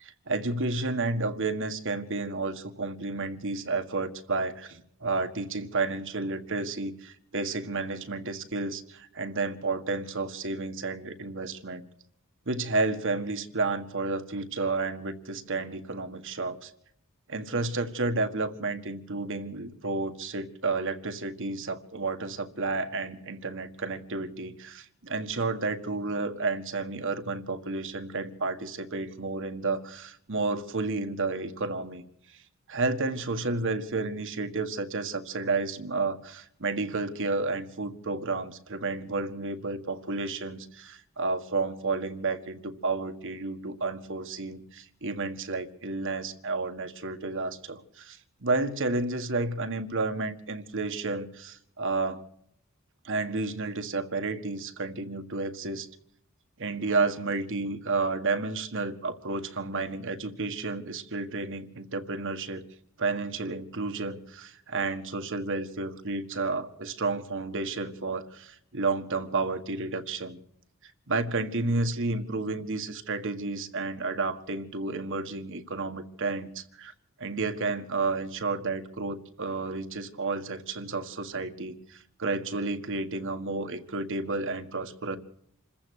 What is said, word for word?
Education and awareness campaign also complement these efforts by uh, teaching financial literacy, basic management skills, and the importance of savings and investment, which help families plan for the future and withstand economic shocks. Infrastructure development, including roads, sit- uh, electricity, sup- water supply, and internet connectivity, ensure that rural and semi-urban population can participate more in the more fully in the economy. Health and social welfare initiatives such as subsidized uh, medical care and food programs prevent vulnerable populations uh, from falling back into poverty due to unforeseen events like illness or natural disaster. While challenges like unemployment, inflation, uh, and regional disparities continue to exist, India's multi-dimensional approach combining education, skill training, entrepreneurship, financial inclusion, and social welfare creates a strong foundation for long-term poverty reduction. By continuously improving these strategies and adapting to emerging economic trends, India can uh, ensure that growth uh, reaches all sections of society, gradually creating a more equitable and prosperous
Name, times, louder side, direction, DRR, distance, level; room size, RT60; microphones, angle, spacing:
voice 1, 0.0-11.9 12.5-16.7 17.3-32.0 32.7-52.2 53.0-55.9 56.6-62.6 63.0-70.4 70.8-76.9 77.2-85.2, right 3 dB, 60° right, 8 dB, 1.8 m, -31 dB
27.0 x 15.0 x 6.6 m, 0.73 s
head